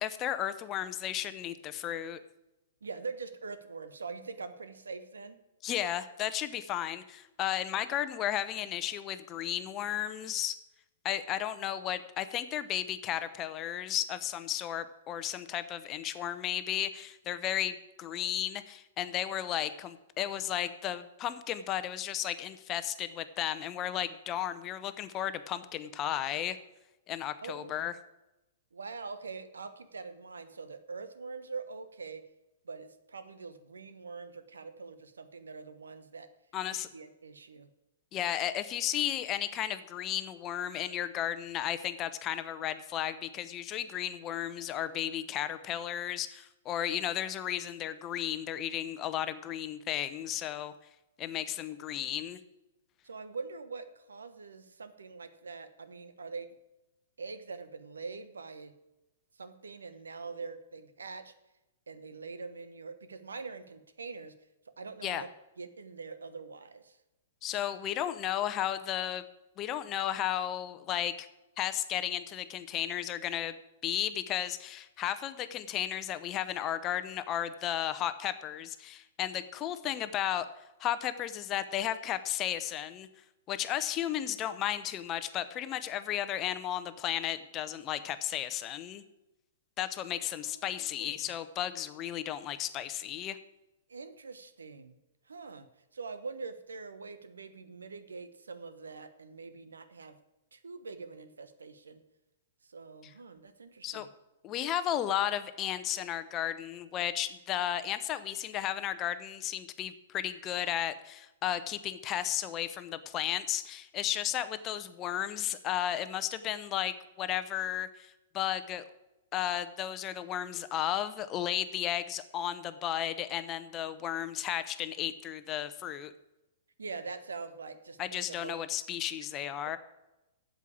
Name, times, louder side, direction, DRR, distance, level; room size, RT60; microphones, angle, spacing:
voice 1, 0.0-2.2 5.6-10.5 11.0-26.6 27.1-27.9 36.5-36.9 38.1-50.7 51.2-52.4 65.0-65.2 67.4-69.3 69.6-71.3 71.6-73.6 73.8-80.5 80.8-83.1 83.5-89.0 89.8-93.4 103.8-104.1 104.4-118.8 119.3-126.1 128.0-129.8, left 11 dB, 30° left, 12 dB, 0.8 m, -34 dB
voice 2, 2.8-5.4 27.4-27.9 28.7-32.2 32.6-36.3 36.9-37.7 53.0-56.5 57.2-58.7 59.4-61.3 61.9-64.3 64.8-65.3 65.6-67.0 90.4-91.3 93.9-95.0 95.3-95.7 95.9-100.2 100.5-102.0 102.7-104.1 126.8-128.6, right 4 dB, 80° right, 11 dB, 1.1 m, -43 dB
8.3 x 7.7 x 8.5 m, 0.97 s
figure-of-eight pair, 115°, 0 cm